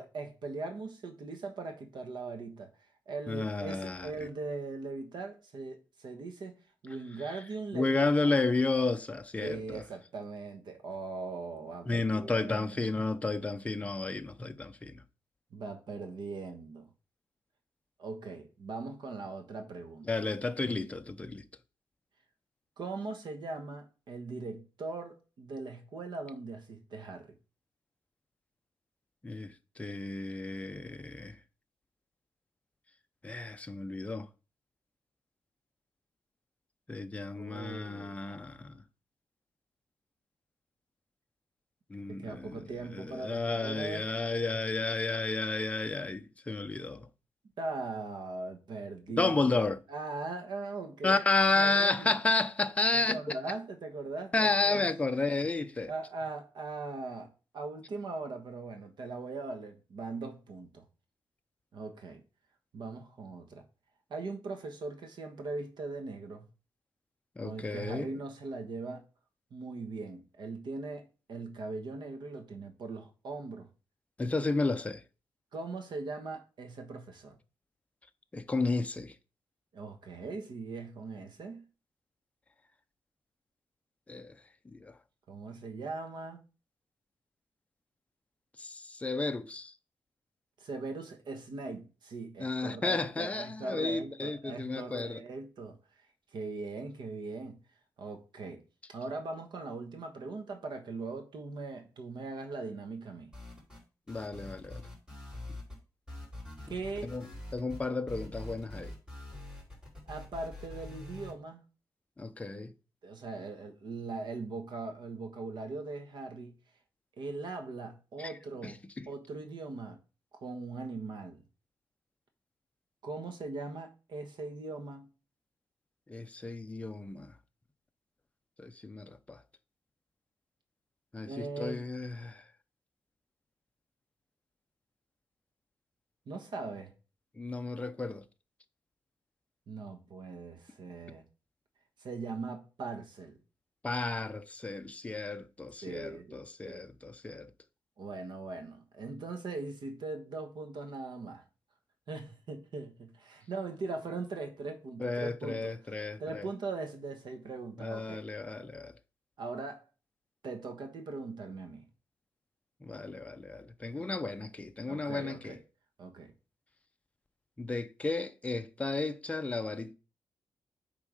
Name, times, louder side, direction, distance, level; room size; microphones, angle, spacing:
voice 1, 0.0-6.6 6.8-8.1 9.4-12.8 15.5-16.9 18.0-20.1 22.8-27.4 37.3-38.2 42.1-44.1 47.6-51.2 51.5-52.1 53.1-55.2 55.9-60.9 61.7-62.2 62.7-63.7 64.1-66.5 67.4-69.1 69.5-73.7 75.5-77.4 79.7-81.7 85.3-86.4 90.6-95.8 96.3-97.6 98.0-98.6 98.9-103.3 106.7-107.2 110.1-111.6 113.0-116.6 117.2-120.0 120.3-121.4 123.0-125.1 131.2-131.9 136.3-136.9 139.7-141.2 142.0-143.4 145.8-146.8 148.0-151.4 152.1-155.7 156.2-158.2 159.4-159.8 160.4-161.9 164.0-164.1 164.9-165.6 166.0-166.3, right 3 dB, 65° right, 1.3 m, -40 dB
voice 2, 3.3-4.1 7.7-9.8 11.9-15.0 20.0-21.4 29.2-31.4 33.2-34.3 36.9-38.8 41.9-42.6 42.9-47.1 49.2-49.8 51.0-53.4 54.3-55.9 67.4-68.1 74.2-75.0 78.3-79.1 84.1-84.4 84.6-85.0 88.6-89.7 92.4-95.2 104.1-104.8 107.0-107.3 107.5-108.9 112.2-112.7 118.2-118.3 118.6-119.1 126.1-127.3 128.6-129.4 131.1-132.4 137.4-138.2 143.8-147.5 155.0-156.5 157.8-158.9 162.8-165.6 167.6-170.0, left 3 dB, 15° left, 0.6 m, -32 dB
sound 1, 103.3-103.8 104.1-105.8 106.1-111.3, left 1 dB, 10° right, 3.9 m, -45 dB
8.9 x 3.7 x 4.9 m
wide cardioid pair, 145°, 8 cm